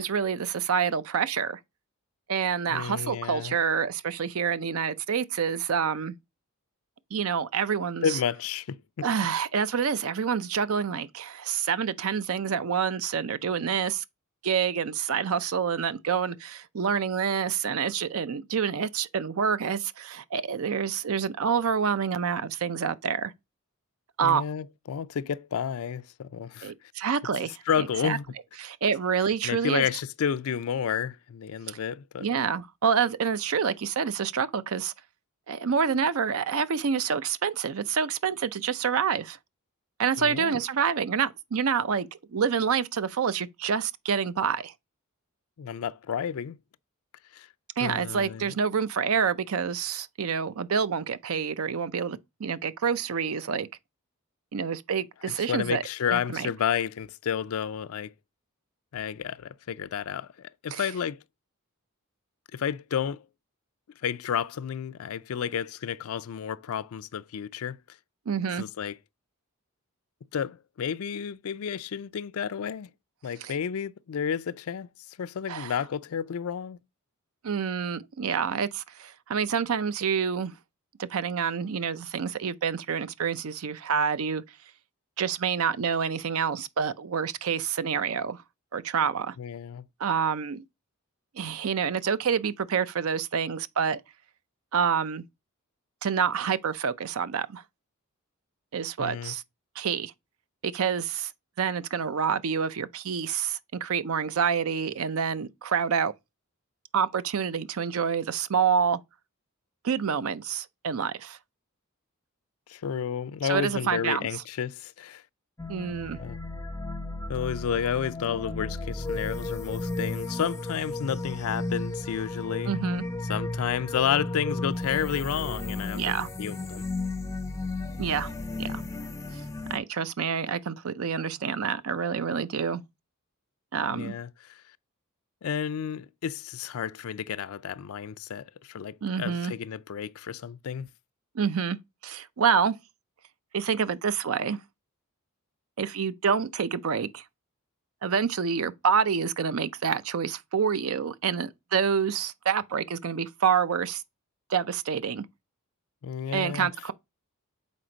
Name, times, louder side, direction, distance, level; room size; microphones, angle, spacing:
voice 1, 0.0-1.6 2.3-6.1 7.1-8.0 9.0-14.0 14.4-23.3 24.2-24.4 26.6-27.6 28.0-28.2 28.6-29.9 31.7-31.8 32.2-34.9 35.5-39.4 40.0-44.7 47.8-53.7 54.5-55.8 56.1-56.5 60.7-60.8 68.3-68.6 73.4-73.5 75.5-75.7 77.4-80.5 81.0-84.4 85.2-88.4 88.7-89.3 90.0-90.6 91.3-94.0 94.7-95.2 96.0-97.6 98.7-99.4 99.8-100.1 100.6-101.3 101.6-106.1 106.9-109.0 109.8-111.4 113.4-114.3 115.7-116.2 122.7-123.0 125.9-126.3 128.0-128.3 128.6-128.7 129.7-132.8 133.7-134.1 139.0-139.5 141.3-141.8 142.0-142.8 143.5-144.6 145.8-147.2 148.0-154.0 154.5-155.3 156.3-156.9, right 6 dB, 70° right, 0.5 m, -27 dB
voice 2, 2.7-3.5 8.0-9.1 24.2-26.7 27.4-28.3 29.4-32.3 40.2-40.6 45.6-46.6 47.3-47.5 47.8-48.5 55.3-58.1 58.9-61.2 62.5-63.3 64.0-68.0 68.6-68.9 70.3-72.9 73.2-76.8 89.4-89.9 99.0-99.3 112.7-115.2 116.2-116.4 117.3-122.8 123.3-126.0 126.4-126.9 133.9-134.6 135.4-140.9 156.0-156.7, left 8 dB, 75° left, 0.4 m, -31 dB
sound 1, 115.6-129.8, left 2 dB, 15° left, 0.5 m, -34 dB
6.1 x 4.2 x 3.9 m
head